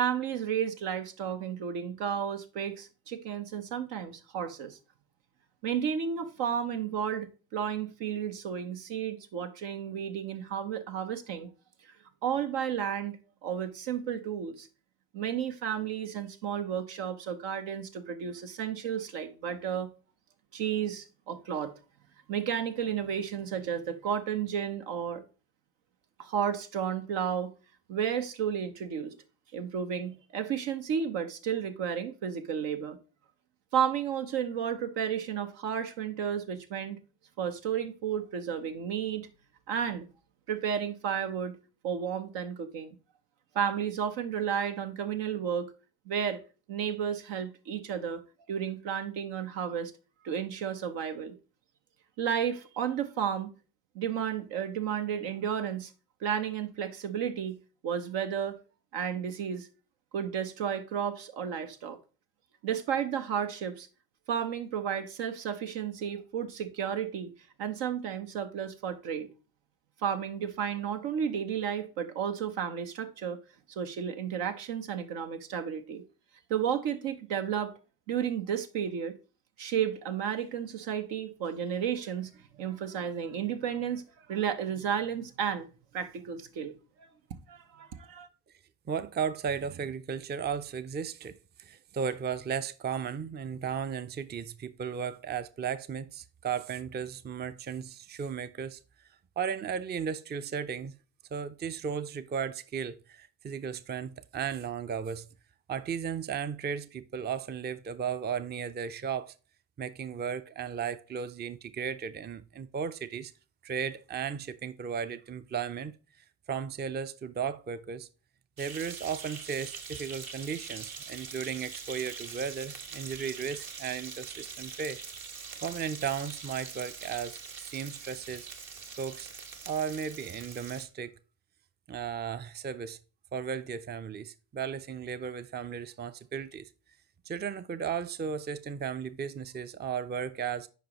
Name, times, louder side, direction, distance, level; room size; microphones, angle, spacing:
voice 1, 0.0-4.8 5.6-11.5 11.8-11.9 12.2-14.7 15.1-19.9 20.5-21.7 22.3-25.2 26.2-27.5 27.9-29.2 29.5-33.0 33.7-37.0 37.4-39.3 39.7-40.1 40.5-41.6 41.8-43.0 43.5-45.7 46.1-46.4 46.7-48.2 48.5-49.9 50.2-51.4 52.2-53.5 53.9-55.9 56.2-57.6 57.8-58.6 58.9-59.7 60.1-62.0 62.6-63.9 64.3-67.3 67.6-69.3 70.0-73.4 73.8-76.0 76.5-77.7 78.1-79.1 79.6-85.7 85.9-87.1 87.5-88.3, right 8 dB, 75° right, 1.0 m, -32 dB
voice 2, 88.9-98.8 99.4-100.9 101.3-105.3 105.7-109.3 109.8-113.3 113.6-116.0 116.5-118.1 118.6-125.0 125.6-128.5 129.0-129.3 129.7-131.1 131.9-133.0 133.3-136.7 137.3-140.7, right 7 dB, 25° right, 0.5 m, -35 dB
sound 1, 118.6-130.9, right 5 dB, 55° right, 1.3 m, -43 dB
9.2 x 5.0 x 2.9 m
hypercardioid pair, 50°, 44 cm